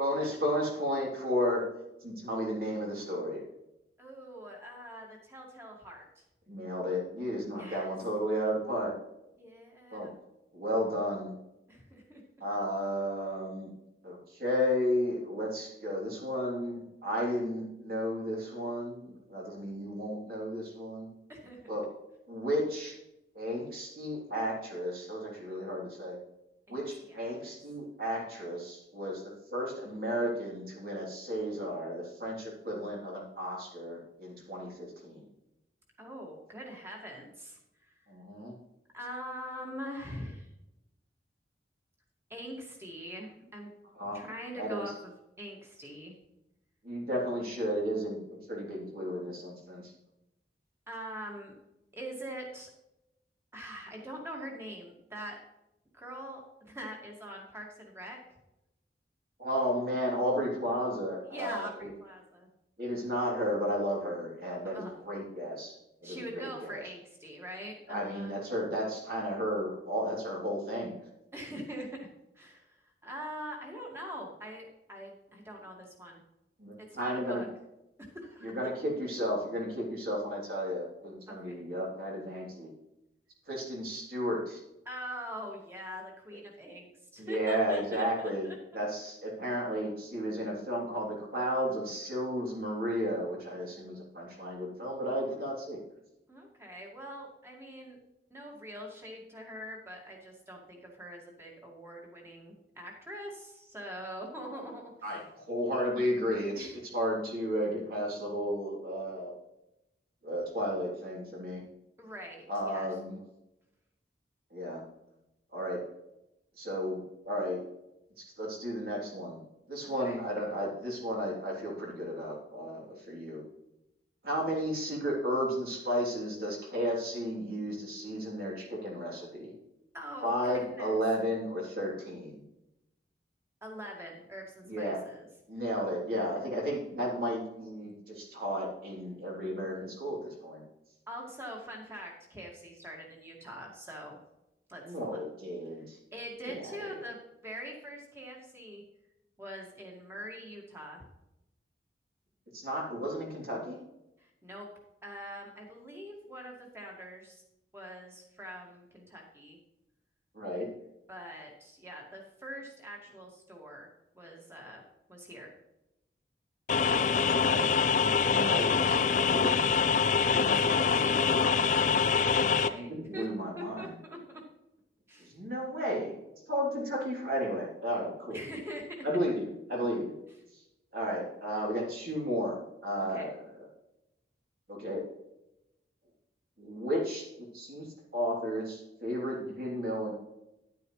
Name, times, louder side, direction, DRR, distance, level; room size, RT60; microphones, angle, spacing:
voice 1, 0.0-1.6 2.0-3.4 6.5-8.9 9.9-10.1 10.5-11.3 12.4-13.7 14.0-21.1 21.7-21.9 22.3-23.0 23.3-26.2 26.7-35.3 38.1-38.5 43.9-44.2 44.6-44.8 46.8-48.2 48.5-49.9 59.4-61.9 62.8-65.8 66.0-66.8 67.9-70.9 76.6-77.4 78.4-82.7 83.5-84.6 87.2-88.5 88.7-95.8 105.0-109.3 110.2-111.6 112.5-113.2 114.5-114.8 115.5-115.8 116.6-117.6 118.2-119.4 119.7-123.4 124.2-129.5 130.2-132.4 134.6-135.0 135.5-140.6 144.8-146.0 146.4-146.9 152.5-153.8 160.3-160.7 166.9-167.1 167.5-170.9 172.7-173.9 175.2-176.1 176.5-178.4 179.0-180.2 180.5-180.6 180.9-183.7 184.7-185.1 186.6-187.9 188.1-190.1, equal, 55° right, -2 dB, 3.3 m, -33 dB
voice 2, 4.0-6.2 7.5-7.9 9.4-10.1 11.7-12.2 21.3-21.6 26.7-27.5 36.0-37.9 38.9-40.5 42.3-43.7 44.1-45.1 45.4-46.2 50.9-51.5 51.9-52.7 53.5-55.4 55.9-58.2 61.3-62.5 64.6-65.0 66.0-68.4 71.3-72.0 72.3-76.2 76.8-77.5 78.0-78.6 81.3-81.7 84.9-88.6 96.3-98.0 98.3-105.1 106.6-106.7 112.0-113.0 119.8-120.2 129.9-131.0 133.6-135.3 141.1-144.2 144.7-144.8 145.1-145.2 146.1-147.2 147.4-148.8 149.4-151.0 154.2-154.7 155.0-157.4 157.7-159.6 161.1-163.9 164.1-164.8 165.1-165.5 170.3-173.3 173.6-174.4 175.1-175.3 178.3-179.0 183.1-183.3, equal, 15° right, -1 dB, 2.1 m, -43 dB
sound 1, 166.7-172.7, left 5 dB, 45° left, 0.5 m, -25 dB
10.5 x 9.3 x 3.2 m, 0.88 s
head